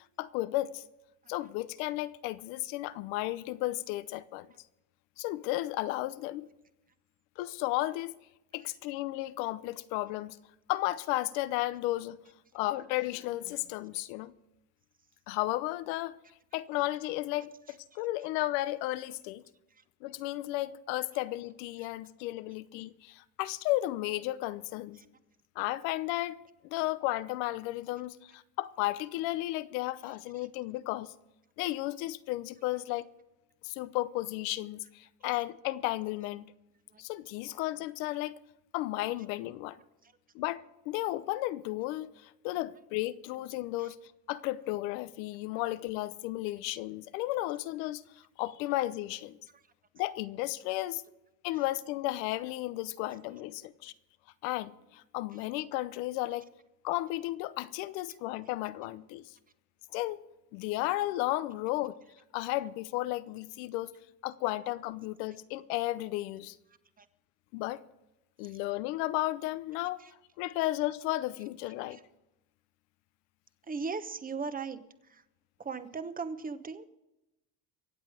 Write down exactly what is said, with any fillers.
A qubits, so which can like exist in multiple states at once. So this allows them to solve these extremely complex problems uh, much faster than those uh, traditional systems, you know. However, the technology is like it's still in a very early stage, which means like uh, stability and scalability are still the major concerns. I find that the quantum algorithms are particularly like they are fascinating because they use these principles like superpositions and entanglement. So these concepts are like a mind-bending one, but they open the door to the breakthroughs in those uh, cryptography, molecular simulations, and even also those optimizations. The industry is investing the heavily in this quantum research, and uh, many countries are like competing to achieve this quantum advantage. Still, there are a long road ahead before like we see those uh, quantum computers in everyday use. But learning about them now prepares us for the future, right? Yes, you are right. Quantum computing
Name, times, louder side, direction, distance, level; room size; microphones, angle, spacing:
voice 1, 0.2-0.8 1.3-4.5 5.2-6.5 7.4-8.1 8.5-10.4 10.7-12.2 12.5-14.3 15.3-16.2 16.5-19.4 20.0-25.0 25.6-26.4 26.6-31.1 31.6-33.1 33.6-36.4 37.0-38.4 38.7-39.8 40.3-44.0 44.3-48.0 48.4-49.4 49.9-51.0 51.4-53.9 54.4-56.5 56.8-59.3 59.9-60.2 60.5-62.0 62.3-63.9 64.2-66.6 67.5-67.8 68.4-70.0 70.4-72.0, left 17 dB, 90° left, 0.9 m, -33 dB
voice 2, 73.7-74.8 75.1-75.2 75.6-76.9, right 5 dB, 15° right, 1.0 m, -37 dB
24.0 x 8.1 x 5.0 m
cardioid pair, 110°, 49 cm